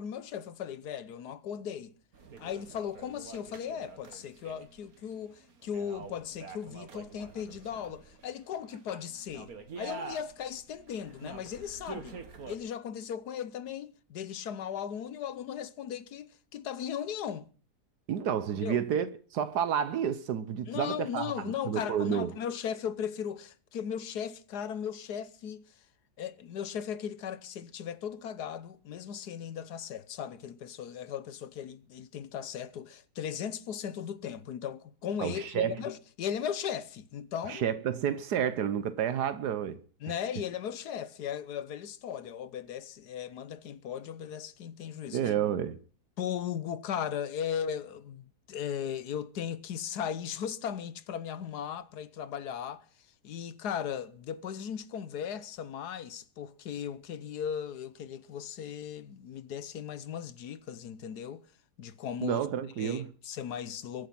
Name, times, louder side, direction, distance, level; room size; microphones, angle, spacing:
voice 1, 0.0-1.9 2.4-9.5 9.8-12.2 12.5-17.5 18.6-18.8 20.7-25.6 26.2-37.6 40.0-45.3 46.2-52.9 53.2-61.4 61.8-62.5 62.8-64.1, left 8 dB, 80° left, 1.5 m, -37 dB
sound 1, 2.1-12.6, right 5 dB, 60° right, 2.2 m, -47 dB
voice 2, 18.1-21.3 21.7-22.3 35.2-35.8 37.5-39.8 45.1-45.8 62.2-63.1, right 9 dB, 80° right, 1.5 m, -30 dB
22.5 x 8.6 x 5.9 m
omnidirectional pair, 1.7 m